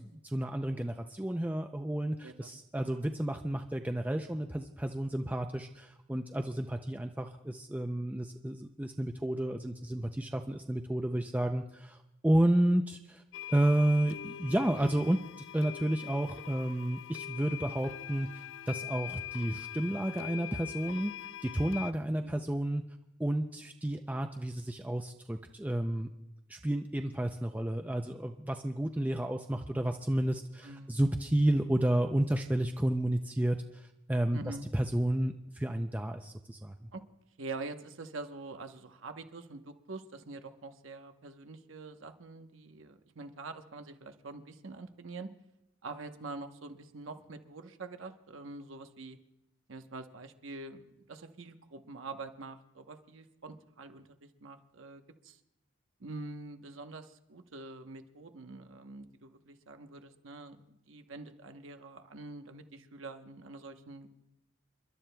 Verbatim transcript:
zu einer anderen Generation hör holen. Ja. Das also Witze machen macht ja generell schon eine Pers Person sympathisch und also Sympathie einfach ist, ähm, ist ist 'ne Methode, also Sympathie schaffen ist eine Methode, würde ich sagen. Und, äh, ja, also und, äh, natürlich auch, ähm, ich würde behaupten, dass auch die Stimmlage einer Person, die Tonlage einer Person und die Art, wie sie sich ausdrückt, ähm, spielen ebenfalls eine Rolle. Also, äh, was einen guten Lehrer ausmacht oder was zumindest subtil oder unterschwellig kommuniziert, ähm, dass die Mhm. Person für einen da ist sozusagen. Okay, aber jetzt ist das ja so also so Habitus und Duktus, das sind ja doch noch sehr persönliche Sachen, die äh, ich meine, klar, das kann man sich vielleicht schon ein bisschen antrainieren, aber jetzt mal noch so ein bisschen noch methodischer gedacht, ähm, so wie ich nehme jetzt mal als Beispiel, dass er viel Gruppenarbeit macht, ob er viel Frontalunterricht macht. Äh, gibt's, hm, besonders gute Methoden, ähm, die du wirklich sagen würdest, ne, die wendet ein Lehrer an, damit die Schüler in einer solchen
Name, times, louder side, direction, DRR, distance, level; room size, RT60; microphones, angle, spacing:
voice 1, 0.2-13.2 13.5-15.2 15.5-21.1 21.4-22.8 23.2-26.1 26.5-36.9, right 1 dB, 10° right, 5 dB, 0.4 m, -31 dB
sound 1, 13.3-21.9, left 12 dB, 75° left, 0.4 m, -43 dB
voice 2, 30.6-31.0 34.3-34.7 36.9-37.0 37.4-45.3 45.8-49.2 49.7-55.4 56.0-64.1, right 3 dB, 90° right, 7 dB, 1.0 m, -45 dB
30.0 x 12.0 x 2.2 m, 0.87 s
head